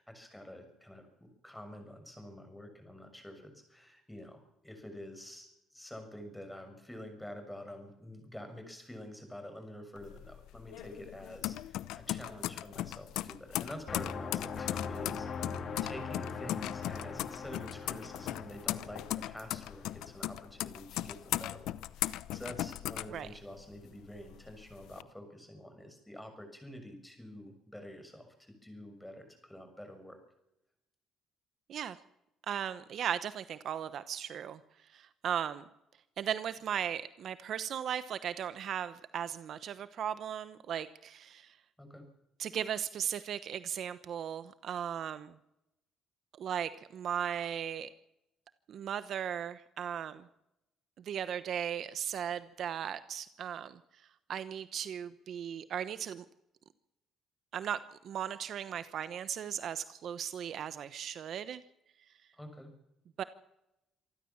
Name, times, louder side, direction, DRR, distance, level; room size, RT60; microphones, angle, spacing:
voice 1, 0.0-4.4 4.6-15.6 15.8-30.2 41.8-42.0 62.3-62.7, left 1 dB, 5° left, 6 dB, 6.5 m, -48 dB
sound 1, 10.0-23.8 24.2-25.0, left 14 dB, 85° left, 0.7 m, -38 dB
sound 2, 13.9-20.6, left 5 dB, 45° left, 2.8 m, -41 dB
voice 2, 32.5-34.6 34.9-35.6 36.2-41.6 42.4-45.3 46.3-47.9 48.7-50.3 51.0-53.8 54.3-56.2 57.5-61.6 63.2-63.3, right 9 dB, 60° right, 13 dB, 1.0 m, -37 dB
26.5 x 14.0 x 7.2 m, 0.87 s
cardioid pair, 105°, 0 cm